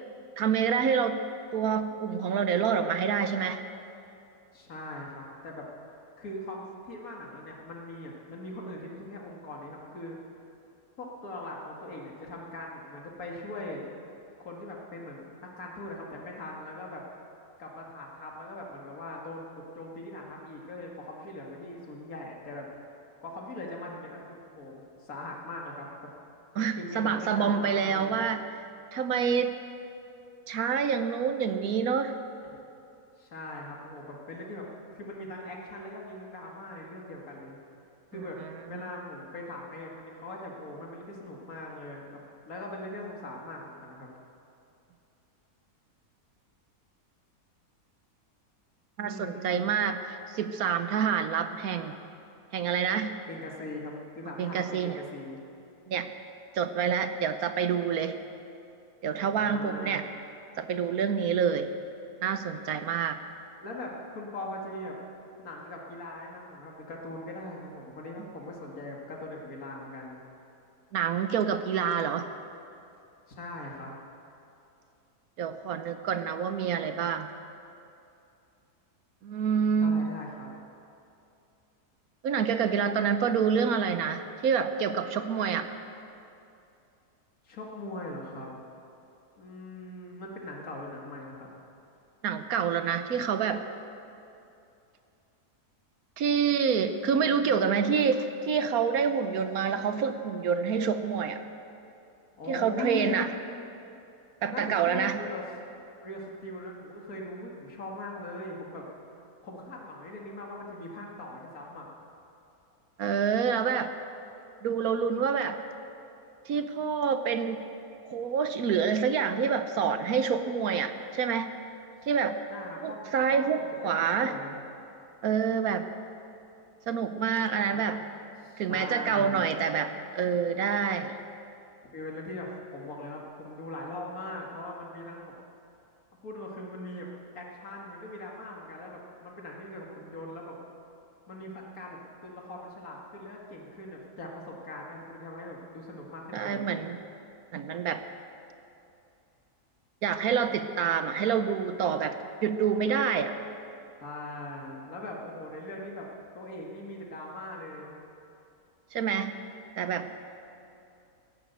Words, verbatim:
ทำไงก็ได้ให้เราตัวกลุ่มของเราเนี่ยรอดออกมาให้ได้ใช่ไหมใช่ครับแต่แบบคือความคิดว่าหนังเนี่ยมันมีมันมีคนอื่นที่ไม่ใช่แค่องค์กรนี้นะคือพวกตัวหลักของตัวเองเนี่ยจะทำการเหมือนจะไปช่วยคนที่แบบเป็นเหมือนนักการทูตนะครับแต่ไม่ทันแล้วก็แบบกลับมาถามครับแล้วก็แบบเหมือนกับว่าโดนบุกโจมตีที่หนักทำอีกก็เลยขอความช่วยเหลือไปที่ศูนย์ใหญ่แต่แบบพอความช่วยเหลือจะมาถึงเนี่ยโอ้โหสาหัสมากนะครับสะบักสะบอมไปแล้วว่าทำไมช้าอย่างโน้นอย่างนี้เนาะใช่ครับโอ้แบบเป็นเรื่องที่แบบคือมันมีทั้งแอคชั่นแล้วก็มีดราม่าในเรื่องเดียวกันคือแบบเวลาผมไปถามเองเขาก็จะโอ้มันเป็นเรื่องที่สนุกมากเลยแล้วก็เป็นเรื่องสงสารมากนะครับน่าสนใจมากสิบสามทหารลับแห่งแห่งอะไรนะเป็นกาซีครับเป็นกาซีเนี่ยจดไว้แล้วเดี๋ยวจะไปดูเลยเดี๋ยวถ้าว่างปุ๊บเนี่ยจะไปดูเรื่องนี้เลยน่าสนใจมากแล้วแบบคุณปอมันจะมีแบบหนังกับกีฬานะหรือการ์ตูนก็ได้ผมวันนี้ผมก็สนใจการ์ตูนกับกีฬาเหมือนกันหนังเกี่ยวกับกีฬาเหรอใช่ครับเดี๋ยวขอนึกก่อนนะว่ามีอะไรบ้างอืมได้ครับเออหนังเกี่ยวกับกีฬาตอนนั้นก็ดูเรื่องอะไรนะที่แบบเกี่ยวกับชกมวยอ่ะชกมวยเหรอครับอืมมันเป็นหนังเก่าหรือหนังใหม่ครับหนังเก่าแล้วนะที่เขาแบบที่คือไม่รู้เกี่ยวกันไหมที่ที่เขาได้หุ่นยนต์มาแล้วเขาฝึกหุ่นยนต์ให้ชกมวยอ่ะที่เขาเทรนอ่ะแบบแต่เก่าแล้วนะเรียลสตีลแล้วผมเคยดูผมชอบมากเลยผมแบบผมคาดหวังในเรื่องนี้มากว่ามันจะมีภาคต่อที่ซ้ำอ่ะเออแล้วแบบดูเราลุ้นว่าแบบที่พ่อเป็นโค้ชหรืออะไรสักอย่างที่แบบสอนให้ชกมวยอ่ะใช่ไหมที่แบบฮุกซ้ายฮุกขวาเออแบบสนุกมากอันนั้นแบบถึงแม้จะเก่าหน่อยแต่แบบเออได้คือเป็นเรื่องที่แบบผมบอกเลยว่าผมดูหลายรอบมากเพราะว่ามันมีทั้งพูดว่าคือมันมีแบบแอคชั่นมันก็มีดราม่าเหมือนกันแล้วแบบมันเป็นหนังที่แบบหุ่นยนต์แล้วแบบมันมีการตัวละครมันฉลาดขึ้นและเก่งขึ้นแบบจากประสบการณ์มันทำให้แบบดูสนุกมากขึ้นได้เหมือนเหมือนมันแบบอยากให้เราติดตามอ่ะให้เราดูต่อแบบหยุดดูไม่ได้อ่ะอ่าแล้วแบบโอ้โหในเรื่องนี้แบบตัวเอกนี่มีแต่ดราม่าเลยใช่ไหมแต่แบบ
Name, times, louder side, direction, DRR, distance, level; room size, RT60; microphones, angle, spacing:
voice 1, 0.4-1.2 1.5-3.7 26.6-28.4 28.9-29.5 30.5-32.2 49.0-51.9 52.5-53.2 54.4-55.0 55.9-56.2 56.6-58.2 59.0-60.0 60.6-61.7 62.2-63.2 70.9-72.3 75.4-77.3 79.2-80.1 82.2-85.7 92.2-93.6 96.2-101.4 102.5-103.3 104.4-105.2 113.0-113.9 114.6-115.6 116.5-117.6 118.0-121.5 122.1-122.4 122.8-124.4 125.2-125.9 126.9-128.0 128.6-131.1 146.3-147.0 147.5-148.0 150.0-152.1 152.4-153.3 158.9-159.3 159.8-160.1, right 7 dB, 70° right, 9 dB, 1.3 m, -27 dB
voice 2, 4.5-5.7 6.2-10.2 11.0-13.8 14.4-17.0 17.6-22.7 23.2-25.9 26.8-28.3 32.4-32.6 33.2-34.6 34.9-37.6 38.1-38.4 38.7-44.1 49.0-49.7 53.3-55.4 59.3-60.0 63.6-65.0 65.4-70.2 73.3-74.0 79.8-80.5 87.4-88.5 89.4-91.5 96.6-98.1 102.4-103.4 104.5-105.4 106.0-108.8 109.4-111.9 122.5-124.6 127.6-127.9 128.4-129.5 131.8-135.3 136.2-137.1 137.3-140.6 141.3-146.7 154.0-156.1 156.3-158.0, left 2 dB, 65° left, -1 dB, 2.4 m, -41 dB
15.5 x 10.5 x 8.2 m, 2.7 s
omnidirectional pair, 1.7 m